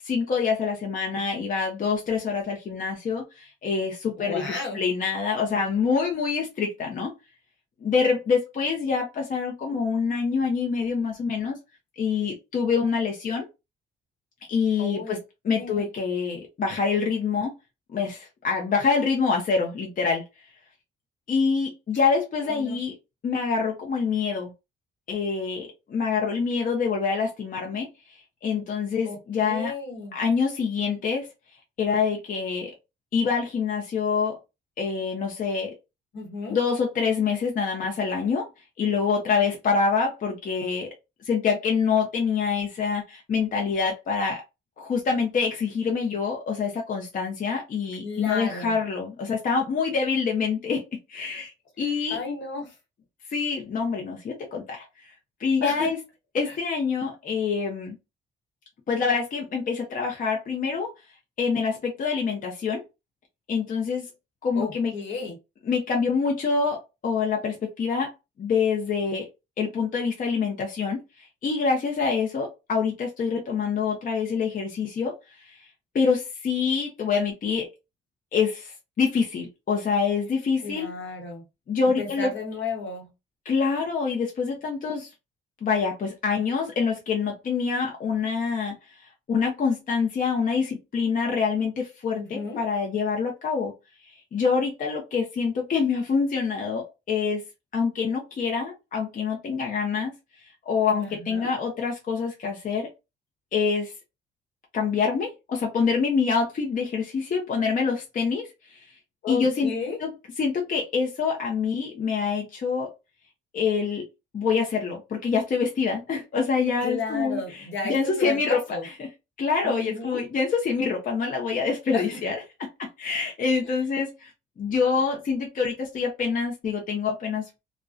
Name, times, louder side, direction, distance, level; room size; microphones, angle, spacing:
voice 1, 0.0-7.1 7.8-11.6 12.0-13.4 14.5-15.2 15.4-17.5 17.9-20.2 21.3-22.9 23.2-24.5 25.1-29.7 30.1-31.3 31.8-32.7 33.1-34.4 34.8-35.7 36.5-38.5 38.8-40.9 41.2-44.4 44.8-50.8 51.1-51.5 51.8-52.2 53.3-55.1 55.4-56.0 56.3-58.0 58.9-60.9 61.4-62.8 63.5-64.1 64.4-64.9 65.7-68.1 68.4-69.3 69.6-71.0 71.4-75.7 75.9-77.7 78.3-80.9 81.7-82.3 83.5-85.1 85.6-88.7 89.0-93.7 94.3-97.4 97.7-100.1 100.7-102.9 103.5-103.9 104.7-108.9 109.3-109.7 110.0-112.9 113.5-114.0 114.3-117.6 117.9-119.1 119.4-122.4 123.0-124.3 124.6-127.6, left 5 dB, 45° left, 0.6 m, -26 dB
voice 2, 4.2-4.8 14.8-15.2 15.5-15.9 22.4-22.8 29.0-30.2 36.1-36.6 48.0-48.8 52.1-52.7 55.6-55.9 56.4-56.6 64.5-65.4 80.6-81.4 82.0-83.1 92.1-92.6 101.0-101.5 109.2-110.0 116.8-118.9 119.6-120.2 121.9-122.2 123.6-123.8, left 4 dB, 70° left, 1.0 m, -33 dB
2.3 x 2.1 x 2.5 m
cardioid pair, 90°, 20 cm